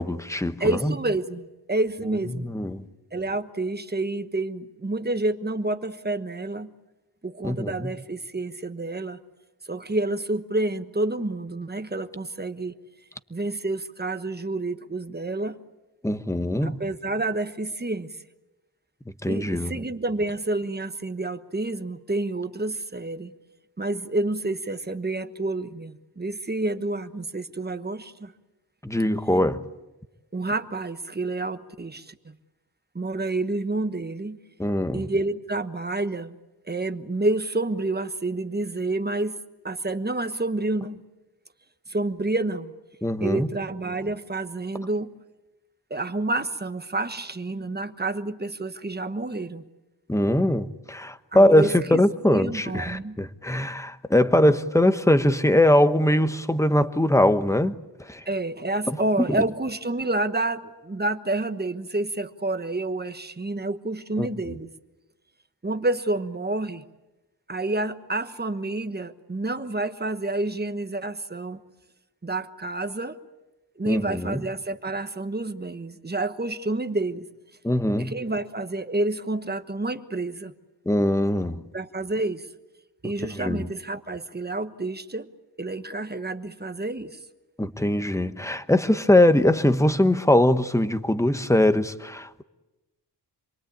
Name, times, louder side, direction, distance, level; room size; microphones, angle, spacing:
voice 1, 0.0-0.9 2.3-2.8 7.4-7.9 16.0-16.8 19.2-19.7 28.8-29.6 34.6-35.0 43.0-43.5 50.1-57.7 58.1-58.2 58.9-59.3 64.2-64.5 73.9-74.4 77.6-78.1 80.9-81.6 83.3-83.7 87.6-92.4, left 1 dB, 5° left, 1.1 m, -22 dB
voice 2, 0.6-2.5 3.1-6.7 7.2-9.2 9.6-12.7 13.3-15.6 16.6-18.2 19.3-23.3 23.8-28.3 30.3-32.3 32.9-34.4 34.9-36.4 36.7-39.4 39.6-41.0 41.9-42.7 43.2-45.1 45.9-49.6 51.3-52.0 52.3-53.2 58.3-64.7 65.6-66.8 67.5-71.6 72.2-73.2 73.8-77.2 78.0-80.5 81.7-82.5 83.0-85.3 85.6-87.2, right 2 dB, 25° right, 1.2 m, -29 dB
27.5 x 22.0 x 8.7 m
wide cardioid pair, 115°, 42 cm